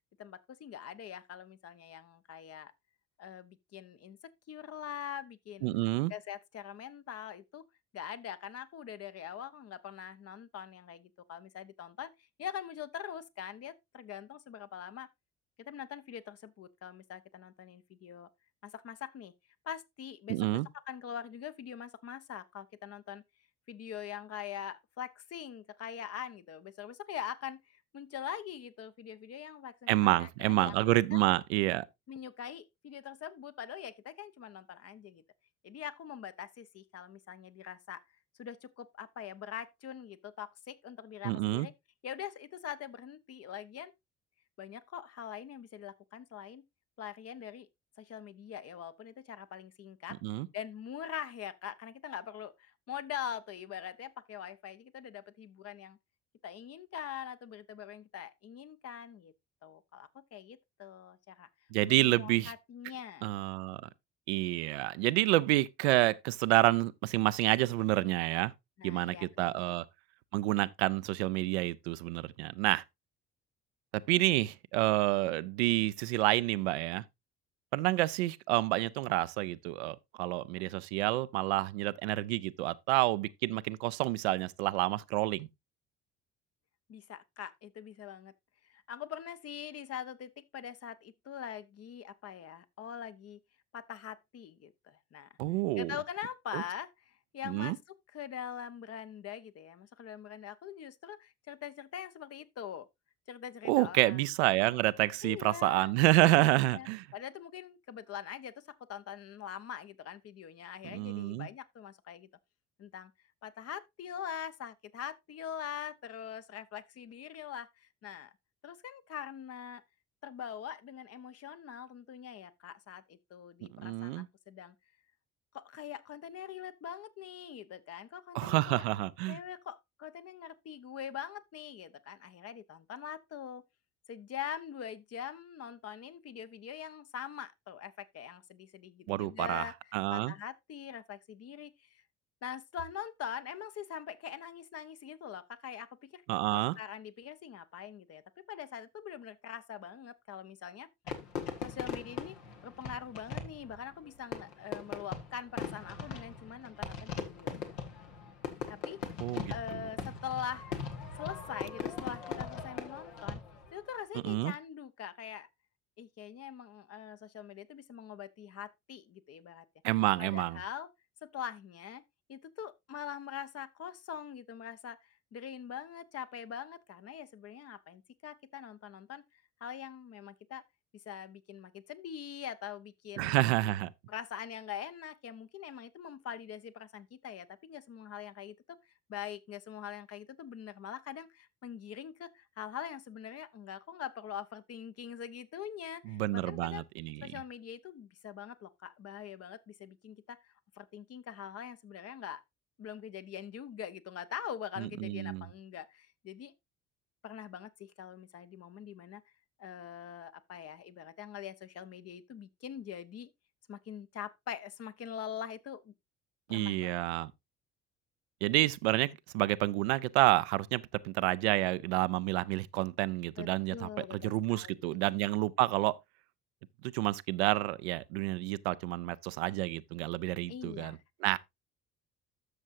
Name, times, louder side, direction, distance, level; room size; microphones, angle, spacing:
voice 1, 0.2-2.7 3.2-5.8 6.1-7.6 7.9-12.1 12.4-15.1 15.6-18.3 18.6-19.3 19.6-20.6 20.9-23.2 23.7-30.8 31.1-31.2 32.1-35.2 35.6-38.0 38.4-41.7 42.0-43.9 44.6-46.6 47.0-47.7 48.0-56.0 56.4-59.3 59.6-61.5 61.9-63.3 68.8-69.7 86.9-88.3 88.6-93.4 93.7-95.3 95.8-102.9 103.3-104.2 105.2-112.3 112.8-113.1 113.4-118.3 118.6-119.8 120.2-124.7 125.5-128.8 129.3-133.6 134.1-142.0 142.4-146.2 146.5-150.9 151.6-152.4 152.6-157.6 158.7-159.0 159.5-160.7 161.2-163.4 163.7-165.5 166.0-169.6 170.2-170.9 171.2-172.0 172.3-180.6 181.1-183.4 184.1-188.8 189.1-196.8 197.2-202.4 202.8-206.5 207.2-209.2 209.6-213.3 213.7-215.9 216.5-217.0 223.4-225.1 230.5-231.0, left 9 dB, 50° left, 0.9 m, -43 dB
voice 2, 5.6-6.1 20.3-20.7 29.9-31.9 41.2-41.7 50.2-50.5 61.7-62.5 63.2-63.8 64.3-68.5 68.8-69.8 70.3-72.8 74.1-77.0 77.7-85.5 95.4-95.9 96.5-96.6 97.5-97.8 103.6-107.1 110.9-111.5 123.8-124.3 128.3-129.4 139.1-140.3 146.3-146.7 159.2-159.5 164.2-164.5 169.8-170.6 183.2-183.9 196.1-197.2 204.8-205.4 216.5-217.3 218.4-226.0 226.8-231.4, right 18 dB, 80° right, 0.5 m, -29 dB
Fireworks, 151.1-163.8, left 6 dB, 80° left, 1.6 m, -40 dB
13.0 x 6.3 x 2.6 m
hypercardioid pair, 55°, 32 cm